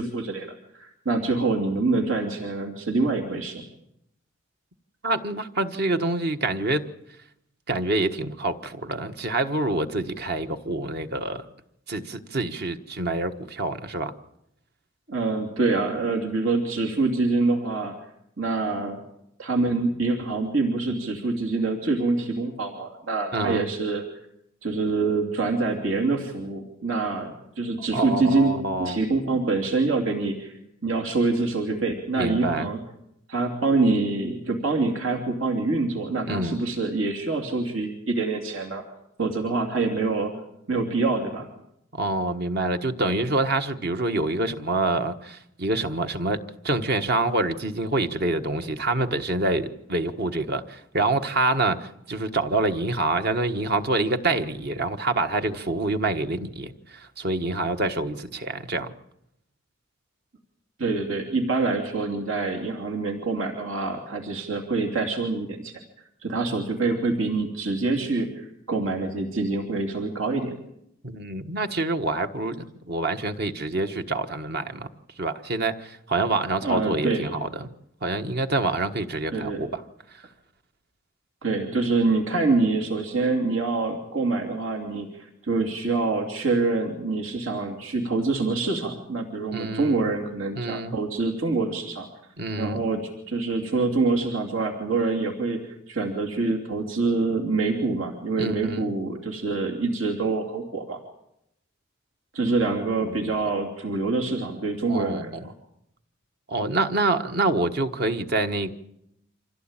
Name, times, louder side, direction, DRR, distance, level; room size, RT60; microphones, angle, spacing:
voice 1, 0.0-3.6 15.1-17.9 18.4-19.0 19.4-24.0 24.6-28.5 28.8-32.8 33.3-38.8 39.2-40.3 40.7-41.5 60.8-65.7 66.2-70.5 76.6-77.3 79.3-79.6 81.4-92.1 92.6-101.0 102.3-105.5, right 3 dB, 80° right, 1 dB, 2.9 m, -25 dB
voice 2, 5.0-6.8 7.7-11.4 11.9-14.1 23.3-23.7 27.9-29.0 32.2-32.7 36.3-36.6 41.9-58.9 71.0-74.9 75.2-77.7 78.0-79.8 80.1-80.2 89.5-90.0 90.6-91.0 92.4-92.8 98.4-98.9 103.0-103.4 104.9-105.5 106.5-108.7, right 2 dB, 55° right, 7 dB, 1.5 m, -26 dB
26.0 x 16.5 x 9.0 m, 0.80 s
head